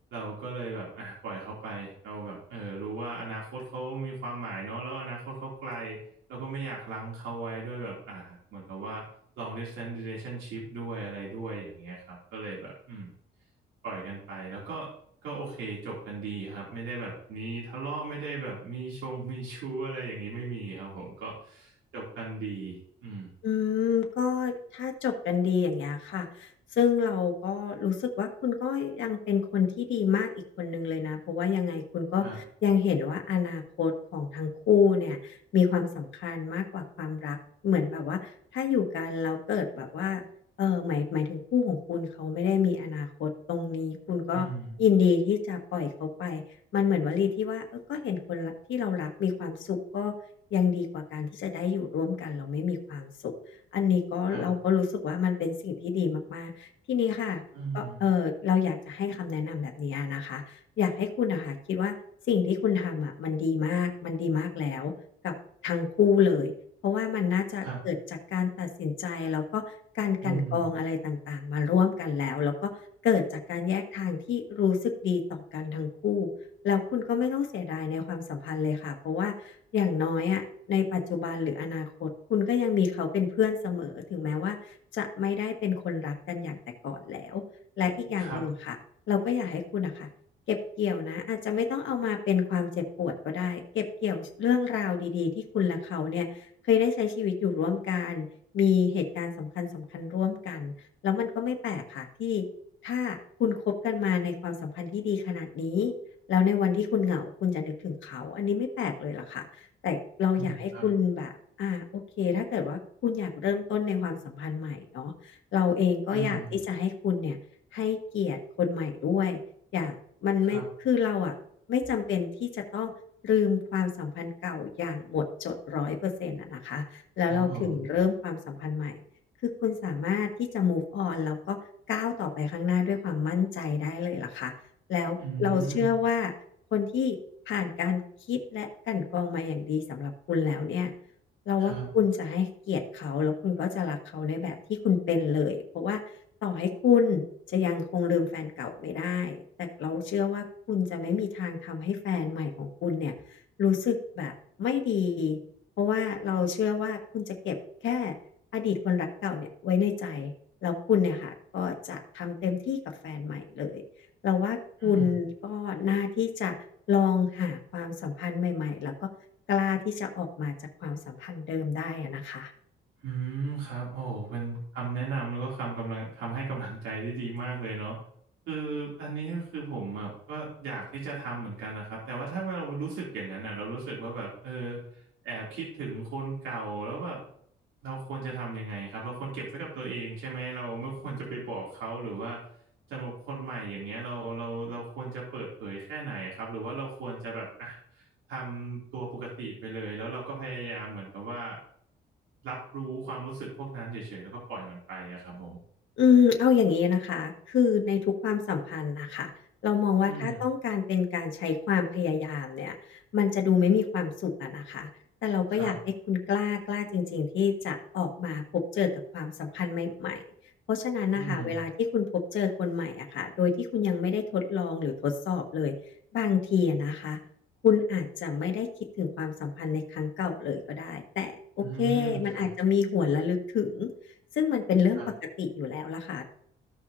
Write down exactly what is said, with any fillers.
เราก็เลยแบบอะปล่อยเขาไปเราแบบเอ่อรู้ว่าอนาคตเขามีความหมายเนาะแล้วอนาคตเขาไกลเราก็ไม่อยากรั้งเขาไว้ด้วยแบบอ่าเหมือนกับว่า long distance relationship ด้วยอะไรด้วยอย่างเงี้ยครับก็เลยแบบอืมปล่อยกันไปแล้วก็ก็โอเคจบกันดีครับไม่ได้แบบมีทะเลาะไม่ได้แบบมีชงมีชู้อะไรอย่างงี้ไม่มีครับผมก็จบกันดีอืมอืมก็ถ้าจบกันดีอย่างเงี้ยค่ะซึ่งเราก็รู้สึกว่าคุณก็ยังเป็นคนที่ดีมากอีกคนหนึ่งเลยนะเพราะว่ายังไงคุณก็ครับยังเห็นว่าอนาคตของทั้งคู่เนี่ยมีความสำคัญมากกว่าความรักเหมือนแบบว่าถ้าอยู่กันแล้วเกิดแบบว่าเอ่อหมายหมายถึงคู่ของคุณเขาไม่ได้มีอนาคตตรงนี้คุณก็อืมยินดีที่จะปล่อยเขาไปมันเหมือนวลีที่ว่าเออก็เห็นคนรักที่เรารักมีความสุขก็ยังดีกว่าการที่จะได้อยู่ร่วมกันแล้วไม่มีความสุข อันนี้ก็เราก็ครับรู้สึกว่ามันเป็นสิ่งที่ดีมากๆทีนี้ค่ะอืก็เอ่อมเราอยากจะให้คำแนะนำแบบนี้อะนะคะอยากให้คุณน่ะค่ะคิดว่าสิ่งที่คุณทำอะมันดีมากมันดีมากแล้วกับทั้งคู่เลยเพราะว่ามันน่าจะครับเกิดจากการตัดสินใจแล้วก็การกอืลั่นกรองอะไรมต่างๆมาร่วมกันแล้วแล้วก็เกิดจากการแยกทางที่รู้สึกดีต่อกันทั้งคู่แล้วคุณก็ไม่ต้องเสียดายในความสัมพันธ์เลยค่ะเพราะว่าอย่างน้อยอะในปัจจุบันหรืออนาคตคุณก็ยังมีเขาเป็นเพื่อนเสมอถึงแม้ว่าจะไม่ได้เป็นคนรักกันอย่างแต่ก่อนแล้วและอีกอย่างหนึ่งครับค่ะเราก็อยากให้คุณน่ะค่ะเก็บเกี่ยวนะอาจจะไม่ต้องเอามาเป็นความเจ็บปวดก็ได้เก็บเกี่ยวชเรื่องราวดีๆที่คุณและเขาเนี่ยเคยได้ใช้ชีวิตอยู่ร่วมกันมีเหตุการณ์สำคัญๆร่วมกันแล้วมันก็ไม่แปลกค่ะที่ถ้าคุณคบกันมาในความสัมพันธ์ที่ดีขนาดนี้แล้วในวันที่คุณเหงาคุณจะนึกถึงเขาอันนี้ไม่แปลกเลยหรอกค่ะ แต่เราอือยากให้คุมครับณแบบอาโอเคถ้าเกิดว่าคุณอยากเริ่มต้นในความสัมพันธ์ใหม่เนาะเราเองก็อืมอยากที่จะให้คุณเนี่ยให้เกียรติคนใหม่ด้วยอยากมันไม่ครับคือเราอะไม่จำเป็นที่จะต้องลืมความสัมพันธ์เก่าอย่างหมดจดหนึ่งร้อยเปอร์เซ็นต์อะนะคะแล้วเราถึครับผมงเริ่มความสัมพันธ์ใหม่คือคุณสามารถที่จะ move on แล้วก็ก้าวต่อไปข้างหน้าด้วยความมั่นใจได้เลยล่ะค่ะ แล้วอืเราเชื่อมว่าคนที่ผ่านการคิดและกลั่นกรองมาอย่างดีสำหรับคุณแล้วเนี่ยเราว่าครับคุณจะให้เกียรติเขาแล้วคุณก็จะรักเขาในแบบที่คุณเป็นเลยเพราะว่าต่อให้คุณจะยังคงลืมแฟนเก่าไม่ได้แต่เราเชื่อว่าคุณจะไม่มีทางทำให้แฟนใหม่ของคุณเนี่ยรู้สึกแบบไม่ดีเพราะว่าเราเชื่อว่าคุณจะเก็บแค่อดีตคนรักเก่าเนี่ยไว้ในใจแล้วคุณเนี่ยค่ะก็จะทำเต็มที่กับแฟนใหม่เลย เราว่าคุณอืมก็น่าที่จะลองหาความสัมพันธ์ใหม่ๆแล้วก็กล้าที่จะออกมาจากความสัมพันธ์เดิมได้อะนะคะอืมครับโอ้โฮเป็นคำแนะนำแล้วก็คำกำลังคำให้กำลังใจที่ดีมากเลยเนาะคืออันนี้ก็คือผมอะก็อยากที่จะทำเหมือนกันนะครับแต่ว่าถ้าเรารู้สึกอย่างนั้นน่ะเรารู้สึกว่าแบบเออแอบคิดถึงคนเก่าแล้วแบบเราควรจะทำยังไงครับเราควรเก็บไว้กับตัวเองใช่ไหมเราไม่ควรจะไปบอกเขาหรือว่าสำหรับคนใหม่อย่างเงี้ยเราเราเราควรจะเปิดเผยแค่ไหนครับหรือว่าเราควรจะแบบอะ ทำตัวปกติไปเลยแล้วเราก็พยายามเหมือนกับว่ารับรู้ความรู้สึกพวกนั้นเฉยๆแล้วก็ปล่อยมันไปอะครับผมอืมเอาอย่างงี้นะคะ คือในทุกความสัมพันธ์น่ะค่ะเรามองว่าอืมถ้าต้องการเป็นการใช้ความพยายามเนี่ยมันจะดูไม่มีความสุขอะนะคะแต่เราก็ครับอยากให้คุณกล้ากล้าจริงๆที่จะออกมาพบเจอกับความสัมพันธ์ใหม่ๆเพราะฉะนั้นน่ะค่ะอืมเวลาที่คุณพบเจอคนใหม่อะค่ะโดยที่คุณยังไม่ได้ทดลองหรือทดสอบเลยบางทีอะนะคะคุณอาจจะไม่ได้คิดถึงความสัมพันธ์ในครั้งเก่าเลยก็ได้แต่โออืเคมครับมันอาจจะมีหวนระลึกถึง ซึ่งมันเป็นเรื่องครับปกติอยู่แล้วล่ะค่ะ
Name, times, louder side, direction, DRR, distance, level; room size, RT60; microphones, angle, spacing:
voice 1, 0.1-6.0 6.3-9.1 9.4-13.1 13.8-14.9 15.2-23.3 32.2-32.4 44.3-44.7 54.3-54.5 57.5-58.0 67.6-67.8 70.2-70.6 88.2-88.5 110.4-110.8 116.1-116.6 120.5-120.6 127.3-127.8 135.2-135.9 141.6-141.9 164.8-165.1 173.0-178.0 178.5-187.2 187.8-192.4 192.9-201.6 202.4-205.6 210.0-210.4 215.5-215.7 221.1-221.6 231.6-232.5 234.9-235.1, right 4 dB, 85° right, -5 dB, 2.9 m, -36 dB
voice 2, 23.4-26.5 26.7-30.3 30.6-32.2 32.6-37.4 37.6-40.2 40.6-44.5 44.8-46.4 46.7-50.1 50.5-53.3 53.7-57.4 57.7-61.9 62.3-64.9 65.2-65.3 65.6-66.5 66.8-67.9 68.3-69.6 69.9-72.7 73.0-73.2 73.5-76.3 76.6-86.6 86.8-87.4 87.8-88.7 89.1-90.1 90.5-98.2 98.5-100.7 101.0-102.5 102.8-105.9 106.3-109.5 109.8-111.3 111.6-117.4 117.7-119.4 119.7-119.9 120.2-121.3 121.7-122.9 123.2-129.0 129.4-131.6 131.9-134.5 134.9-136.3 136.7-137.2 137.5-138.0 138.3-140.9 141.5-144.6 144.8-146.0 146.4-147.2 147.5-153.1 153.6-154.3 154.6-155.4 155.8-157.6 157.8-158.1 158.5-160.3 160.6-163.8 164.2-166.5 166.9-169.1 169.5-170.5 170.8-172.5 206.0-209.3 209.6-214.9 215.2-220.2 220.7-225.7 226.1-227.2 227.6-228.7 229.0-233.9 234.3-235.0 235.4-236.3, left 7 dB, 70° left, 2 dB, 1.5 m, -28 dB
15.0 x 5.8 x 2.7 m, 0.65 s
cardioid pair, 90°, 20 cm